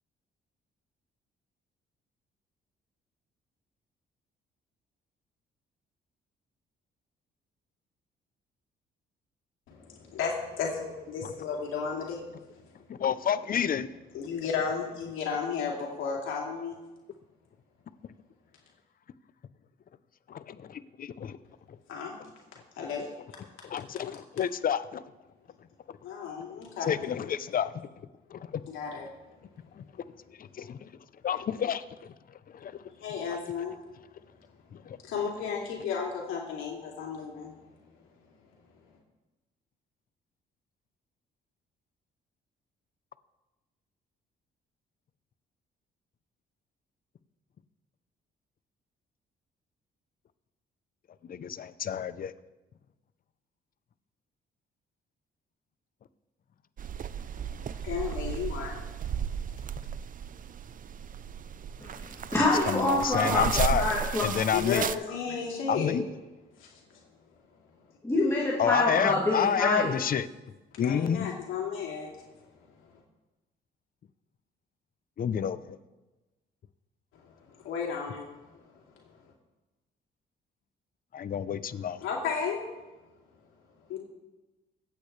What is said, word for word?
That's that's this is what we doing, I'm gonna do. Well, fuck me then. You get on, you get on here before calling me. Um, hello. I'm taking a pit stop. Oh, okay. Taking a pit stop. Got it. Hey, Asma. Come up here and keep your uncle company, because I'm leaving. Niggas ain't tired yet. Apparently you aren't. Just come on saying I'm tired, and then I'm leaving. I'm leaving. You made a title about being tired. I am the shit. Mm-hmm. Yes, I'm mad. You'll get over it. Wait on it. I ain't gonna wait too long. Okay.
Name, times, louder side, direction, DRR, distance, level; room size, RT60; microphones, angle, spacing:
voice 1, 9.7-12.7 14.1-16.8 21.9-22.2 22.8-23.1 23.6-23.7 26.0-26.9 28.7-29.1 33.0-33.7 35.0-37.5 57.4-59.1 64.5-66.0 66.6-67.0 70.7-72.5 72.8-73.0 77.2-79.2 82.0-82.6 83.9-84.0, left 6 dB, 90° left, -2 dB, 2.6 m, -34 dB
voice 2, 12.9-13.9 20.3-21.4 23.6-25.0 26.9-27.7 28.3-28.6 29.8-29.9 30.4-30.9 31.2-32.1 32.5-32.8 33.3-33.4 34.9-35.0 51.3-52.3 62.7-63.9 64.2-64.8 65.7-66.1 68.6-70.3 70.8-71.3 75.2-75.8 81.1-82.0, left 8 dB, 45° left, 14 dB, 0.6 m, -29 dB
sound 1, 56.8-65.0, right 8 dB, 45° right, 0.5 m, -34 dB
voice 3, 61.8-64.5 68.0-70.0, left 2 dB, 15° left, -6 dB, 2.7 m, -27 dB
24.0 x 8.5 x 3.3 m, 1.1 s
cardioid pair, 90°, 20 cm